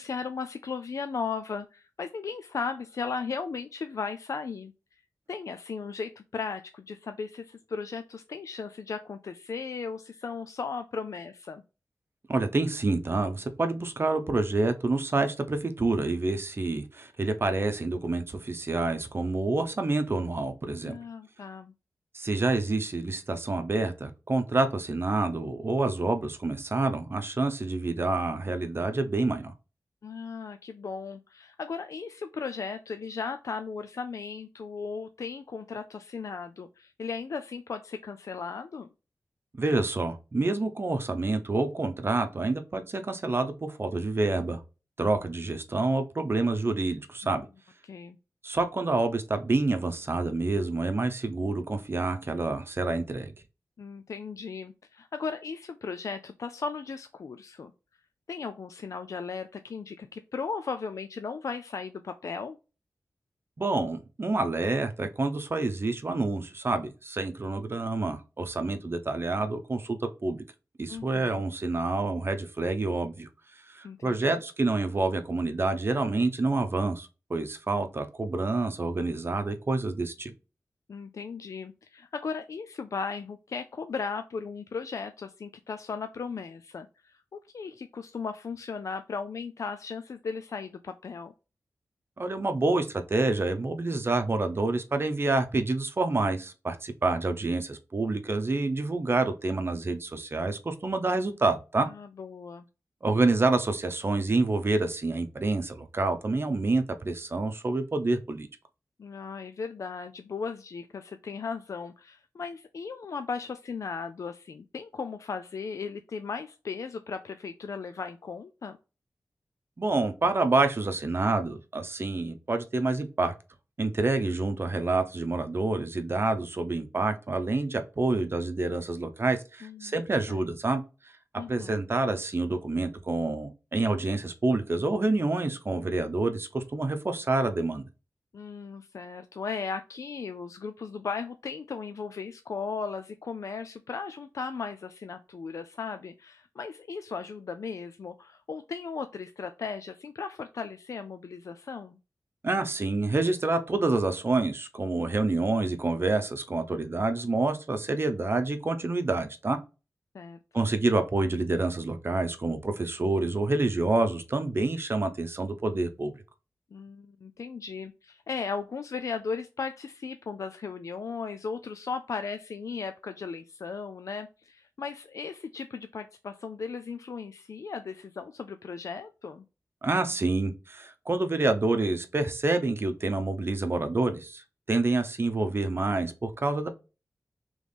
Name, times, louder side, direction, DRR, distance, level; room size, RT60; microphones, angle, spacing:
voice 1, 0.0-4.7 5.3-11.6 20.8-21.7 30.0-38.9 47.8-48.2 53.8-57.7 58.3-62.6 70.9-71.4 73.8-74.4 80.9-91.3 101.8-102.7 109.0-118.8 129.6-129.9 131.4-131.8 138.3-152.0 160.1-160.7 166.7-179.4, left 5 dB, 65° left, 9 dB, 0.4 m, -36 dB
voice 2, 12.3-21.0 22.1-29.5 39.6-44.6 45.0-47.5 48.4-53.3 63.6-70.4 70.8-73.3 73.7-80.3 92.2-101.9 103.0-108.5 119.8-123.3 123.8-130.8 131.5-137.8 152.4-159.6 160.5-166.1 179.8-186.7, right 2 dB, 40° right, 8 dB, 0.7 m, -28 dB
3.4 x 3.1 x 3.9 m, 0.31 s
wide cardioid pair, 65°, 6 cm